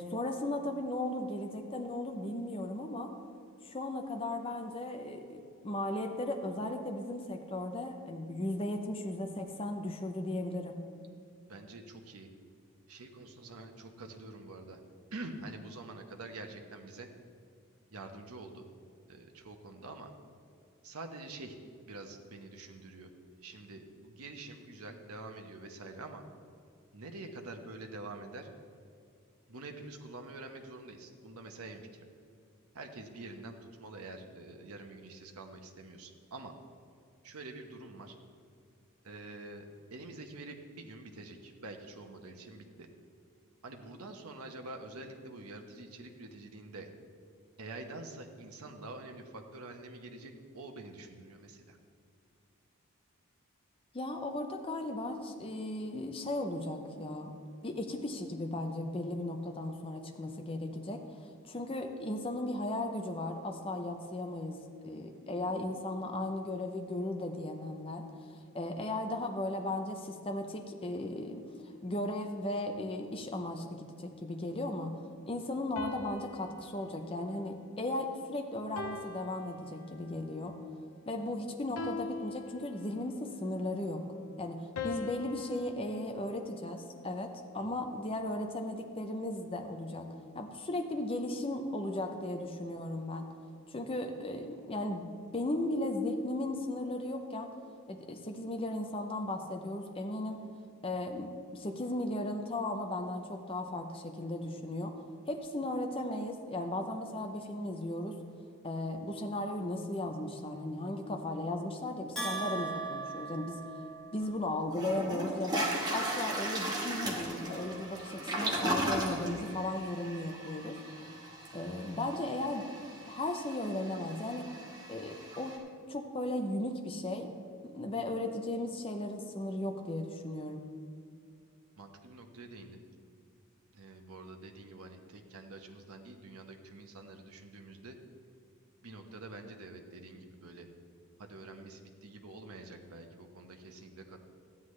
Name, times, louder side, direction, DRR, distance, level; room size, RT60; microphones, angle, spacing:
voice 1, 0.0-3.1 3.6-10.8 53.9-57.3 57.6-61.0 61.5-64.6 64.8-68.0 68.5-71.4 71.8-74.9 75.2-80.5 81.1-84.0 84.4-90.1 90.3-93.3 93.7-95.1 95.3-97.5 97.9-100.4 100.8-104.9 105.3-108.1 108.6-113.6 114.1-120.8 121.5-122.6 123.1-124.4 124.9-125.5 125.9-127.3 127.6-130.6, left 1 dB, 25° left, 4 dB, 0.6 m, -36 dB
voice 2, 11.5-12.3 12.9-14.8 15.1-17.1 17.9-18.6 19.1-20.1 20.8-21.6 21.9-23.1 23.4-26.2 26.9-28.5 29.5-32.1 32.7-36.5 37.2-38.2 39.0-39.6 39.9-42.9 43.6-46.9 47.6-51.8 87.6-87.7 118.5-118.8 131.8-132.8 133.7-138.0 138.8-140.7 141.2-144.2, right 2 dB, 85° right, 4 dB, 1.0 m, -47 dB
sound 1, 75.8-78.2 78.8-80.2 81.8-83.2 84.8-87.1, left 4 dB, 75° left, 0.7 m, -43 dB
Bell, 112.2-114.3, right 3 dB, ahead, 2.9 m, -38 dB
Toilet flush, 114.2-114.3 114.7-125.6, right 1 dB, 20° right, 1.2 m, -37 dB
13.5 x 9.6 x 3.2 m, 2.3 s
head